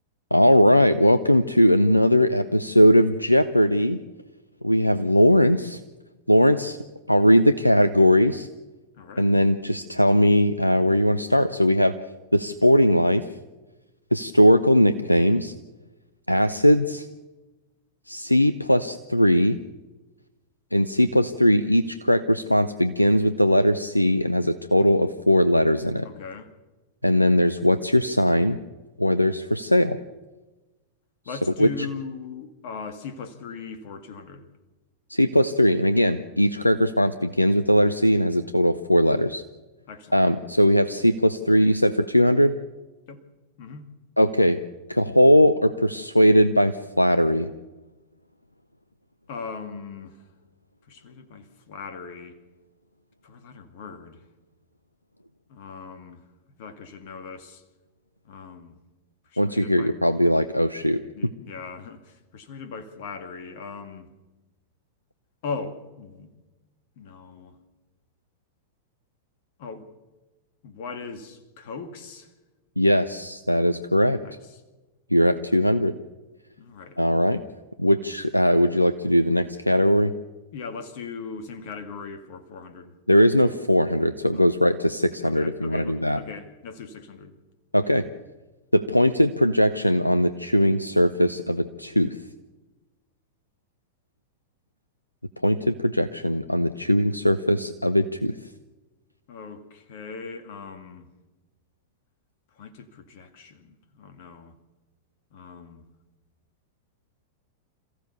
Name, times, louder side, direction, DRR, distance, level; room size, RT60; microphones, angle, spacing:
voice 1, 0.3-4.0 4.6-5.8 6.3-6.8 7.1-8.5 9.2-12.0 12.3-13.3 14.1-15.5 16.3-17.1 18.1-19.6 20.7-26.1 27.0-28.6 29.0-30.0 31.3-31.9 35.1-39.4 40.1-42.6 44.2-44.6 44.9-47.5 59.4-61.0 72.8-74.2 75.1-75.9 77.0-77.4 77.8-80.1 83.1-86.2 87.7-88.1 88.7-92.2 95.4-98.4, equal, 85° left, 12 dB, 0.7 m, -20 dB
voice 2, 9.0-9.3 26.0-26.5 31.3-34.5 39.9-40.2 43.1-43.2 43.6-43.9 49.3-50.2 50.9-52.3 53.2-54.2 55.5-56.2 56.6-57.6 58.3-58.7 59.3-59.9 61.2-64.1 65.4-66.3 67.0-67.6 69.6-69.9 70.6-72.3 74.2-74.4 76.6-77.0 80.5-82.9 84.3-84.5 85.2-87.3 99.3-101.1 102.6-104.5 105.3-105.9, left 5 dB, 50° left, 9 dB, 2.0 m, -39 dB
27.5 x 15.5 x 6.9 m, 1.2 s
figure-of-eight pair, 90°, 0 cm